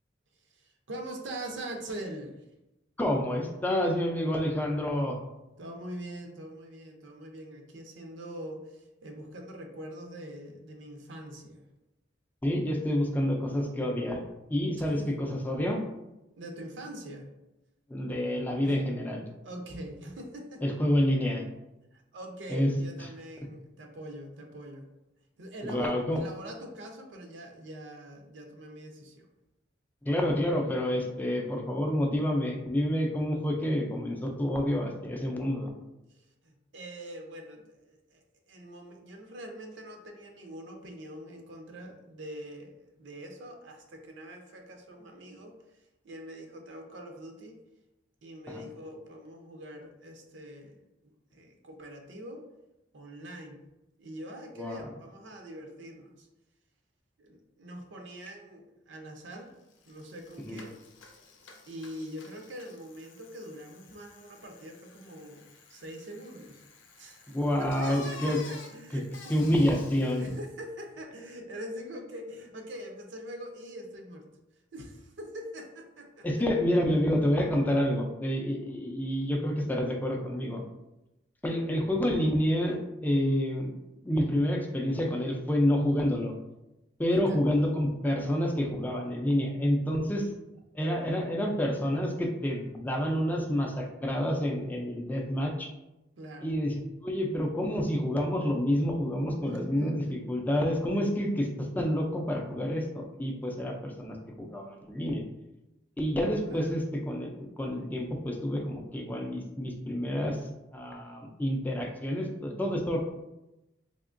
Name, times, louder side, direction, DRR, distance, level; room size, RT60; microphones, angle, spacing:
voice 1, 0.4-2.5 5.6-11.6 14.7-15.1 16.4-17.3 18.6-18.8 19.4-20.6 21.9-24.9 25.4-29.3 36.1-45.8 46.0-47.6 48.2-52.4 52.9-53.6 54.0-56.3 57.2-59.5 59.9-60.8 61.0-61.2 61.7-66.6 67.0-69.7 70.2-74.3 74.7-76.3 87.1-87.4 96.2-96.5 99.4-100.2 106.4-106.7, right 1 dB, 70° right, 3 dB, 0.6 m, -43 dB
voice 2, 3.0-5.2 12.4-14.2 14.5-15.0 15.3-15.8 17.9-19.2 20.6-21.4 22.5-22.7 25.6-26.2 30.1-35.7 48.5-48.6 54.6-54.9 60.4-60.6 67.3-68.4 68.9-69.0 69.3-70.3 76.2-80.6 81.4-83.7 84.0-86.3 87.0-90.3 90.7-95.7 96.4-100.0 100.3-105.2 106.0-110.4 110.7-113.0, equal, 10° left, 1 dB, 0.4 m, -28 dB
Bicycle, 59.4-59.5 59.7-70.5, left 3 dB, 75° left, 0.6 m, -50 dB
3.5 x 2.9 x 2.5 m, 0.94 s
head